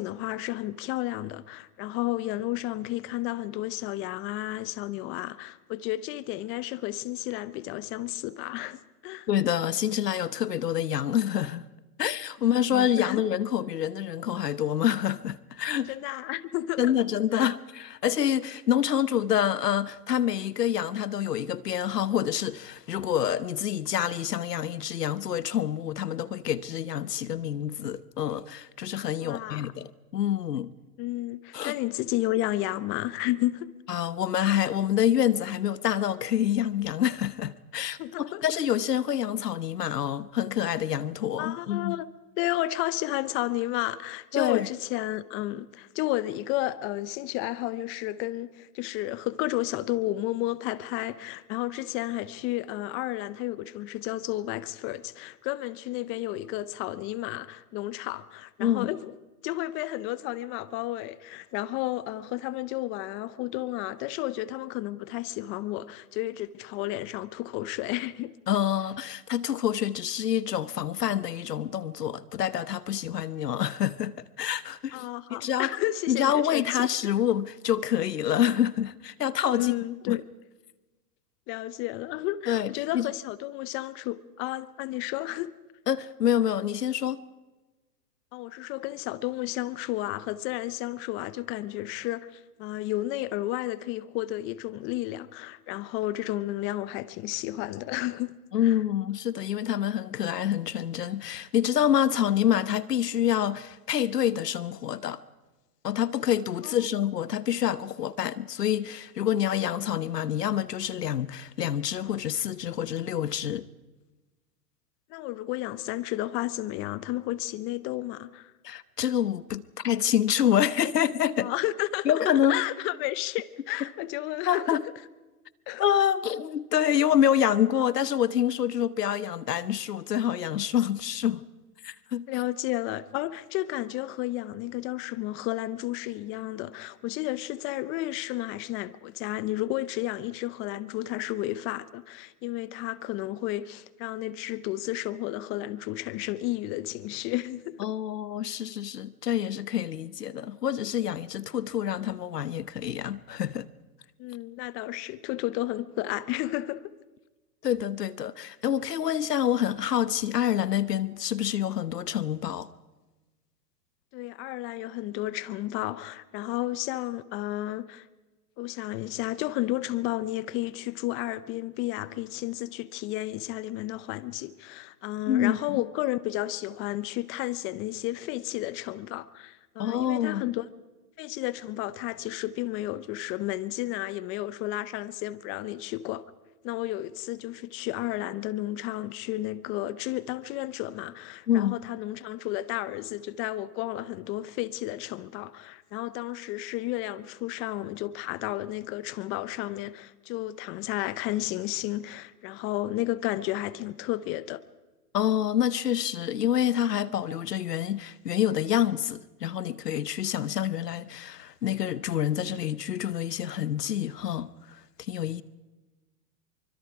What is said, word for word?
的话是很漂亮的，然后沿路上可以看到很多小羊啊、小牛啊，我觉得这一点应该是和新西兰比较相似吧。对的，新西兰有特别多的羊，我们说羊的人口比人的人口还多吗？真的啊。真的真的，而且农场主的，呃，他每一个羊他都有一个编号，或者是如果你自己家里想养一只羊作为宠物，他们都会给这只羊起个名字，嗯，就是很有爱哇，的，嗯。嗯，那你自己有养羊吗？啊，我们还我们的院子还没有大到可以养羊，哦但是有些人会养草泥马哦，很可爱的羊驼。啊，嗯，对，我超喜欢草泥马。就我之对，前，嗯，就我的一个呃兴趣爱好就是跟就是和各种小动物摸摸拍拍。然后之前还去呃爱尔兰，它有个城市叫做 Wexford，专门去那边有一个草泥马农场，然后 嗯，就会被很多草泥马包围，然后呃和他们就玩啊互动啊。但是我觉得他们可能不太喜欢我，就一直朝我脸上吐口水。呃，他吐口水只是一种防范的一种动作，不代表他不喜欢你哦。啊，好，你只要谢你只要谢你的喂他澄清。食物就可以了，要套近嗯，乎。对，了解了。我觉得和对你，小动物相处啊啊，你说。嗯，没有没有，你先说。啊，我是说跟小动物相处啊，和自然相处啊，就感觉是啊、呃由内而外的可以获得一种力量，然后这种能量我还挺喜欢的。嗯，是的，因为它们很可爱，很纯真。你知道吗？草泥马它必须要配对的生活的，哦，它不可以独自生活，它必须要有个伙伴。所以，如果你要养草泥马，你要么就是两两只，或者四只，或者是六只。那我如果养三只的话怎么样？他们会起内斗吗？这个我不太清楚哎，啊，有可能。没事，我就问。嗯，对，因为我没有养过，但是我听说就说不要养单数，最好养双数。了解了，而这感觉和养那个叫什么荷兰猪是一样的。我记得是在瑞士吗？还是哪个国家？你如果只养一只荷兰猪，它是违法的，因为它可能会让那只独自生活的荷兰猪产生抑郁的情绪。哦，是是是，这也是可以理解的，或者是养一只兔兔让它们玩也可以呀。嗯，那倒是，兔兔都很可爱。对的对的，哎，我可以问一下，我很好奇，爱尔兰那边是不是有很多城堡？对，爱尔兰有很多城堡，然后像呃，我想一下，就很多城堡你也可以去住 Airbnb 啊，可以亲自去体验一下里面的环境。嗯，然后我嗯，个人比较喜欢去探险那些废弃的城堡。嗯，因为它很哦，多废弃的城堡，它其实并没有就是门禁啊，也没有说拉上线不让你去逛。那我有一次就是去爱尔兰的农场去那个志愿当志愿者嘛。然后他嗯，农场主的大儿子就带我逛了很多废弃的城堡，然后当时是月亮初上，我们就爬到了那个城堡上面，就躺下来看星星，然后那个感觉还挺特别的。哦，那确实，因为它还保留着原原有的样子，然后你可以去想象原来那个主人在这里居住的一些痕迹，哈，挺有意。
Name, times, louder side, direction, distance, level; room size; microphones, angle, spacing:
voice 1, 0.0-9.3 12.5-13.2 15.9-16.9 17.3-17.5 29.2-29.7 31.0-33.7 38.0-38.4 41.4-42.1 42.4-59.1 59.4-68.3 74.9-76.9 79.5-80.2 81.5-85.5 88.3-98.4 98.6-98.7 106.6-106.7 115.1-118.5 121.4-124.8 125.7-125.9 132.3-147.9 154.2-156.9 164.1-168.1 168.6-180.7 181.2-186.2 186.6-204.6, left 17 dB, 25° left, 0.7 m, -32 dB
voice 2, 9.3-11.6 12.0-15.9 16.8-30.7 31.5-31.7 33.9-42.0 44.3-44.7 58.6-58.9 68.5-75.7 76.1-79.7 80.1-80.2 82.5-83.1 85.9-87.2 98.5-105.2 105.8-113.7 118.6-121.5 122.0-122.6 124.5-124.8 125.8-131.4 131.8-132.3 147.8-153.7 157.6-162.7 175.3-175.8 179.8-180.4 191.5-191.8 205.1-214.5 215.1-215.4, left 10 dB, 90° left, 1.1 m, -27 dB
25.5 x 24.5 x 4.8 m
hypercardioid pair, 130°, 46 cm